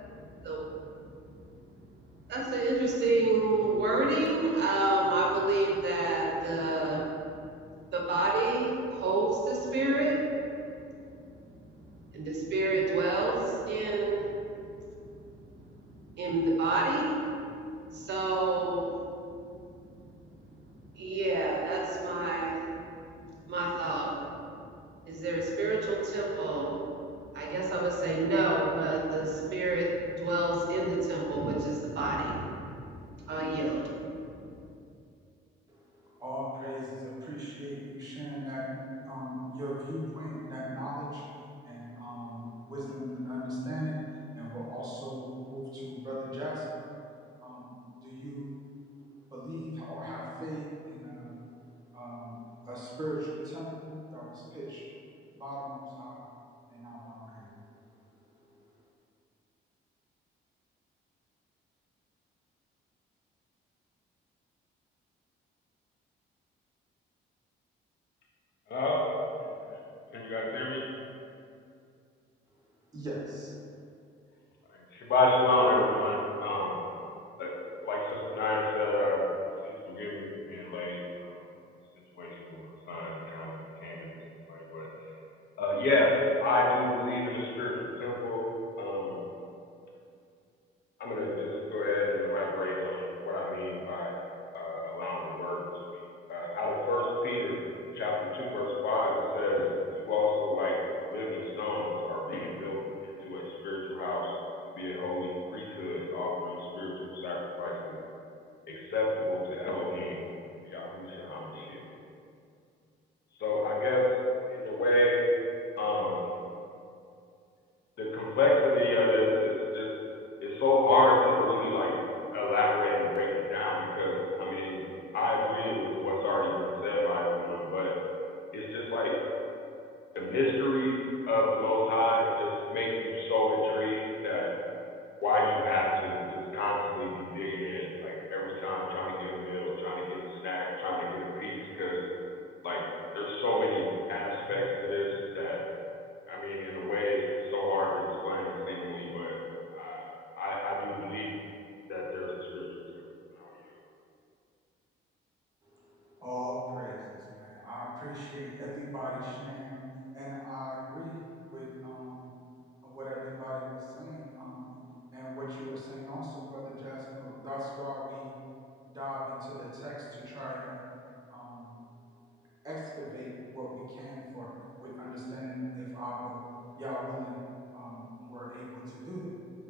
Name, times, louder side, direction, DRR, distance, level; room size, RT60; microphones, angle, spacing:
voice 1, 2.3-7.0 7.9-10.2 12.1-14.3 16.2-17.2 17.9-18.9 20.9-22.6 23.5-24.1 25.1-26.8 27.3-29.9 30.2-32.8 33.2-34.5, right 2 dB, 60° right, -2 dB, 0.6 m, -29 dB
voice 2, 35.7-38.6 39.0-46.9 47.4-48.6 49.3-51.4 51.9-54.9 55.3-56.2 56.7-57.5 58.6-58.7 72.9-73.5 155.6-159.8 160.1-161.2 161.5-162.3 162.8-164.7 165.1-168.3 168.9-170.8 171.3-171.7 172.6-174.5 174.8-177.4 177.7-179.3, equal, 20° right, -6 dB, 0.8 m, -40 dB
voice 3, 68.7-69.0 69.7-69.8 70.1-70.9 74.7-76.7 77.4-77.5 77.8-79.2 79.6-81.4 82.1-84.1 84.5-84.9 85.6-88.5 88.8-89.2 91.0-94.1 94.5-95.6 95.9-96.0 96.3-97.6 97.9-99.6 99.9-100.8 101.1-102.8 103.0-104.3 104.8-108.0 108.7-110.2 110.5-111.8 113.4-114.0 114.5-115.2 115.8-116.2 118.0-120.0 120.4-121.9 122.3-124.8 125.1-128.0 128.5-129.1 130.1-131.0 131.3-134.5 135.2-142.0 142.6-142.8 143.1-145.6 146.3-149.4 149.7-151.3 151.9-152.7 152.9-153.0 153.3-153.5, left 2 dB, 60° left, -2 dB, 0.6 m, -30 dB
2.9 x 2.3 x 2.3 m, 2.4 s
cardioid pair, 90°, 20 cm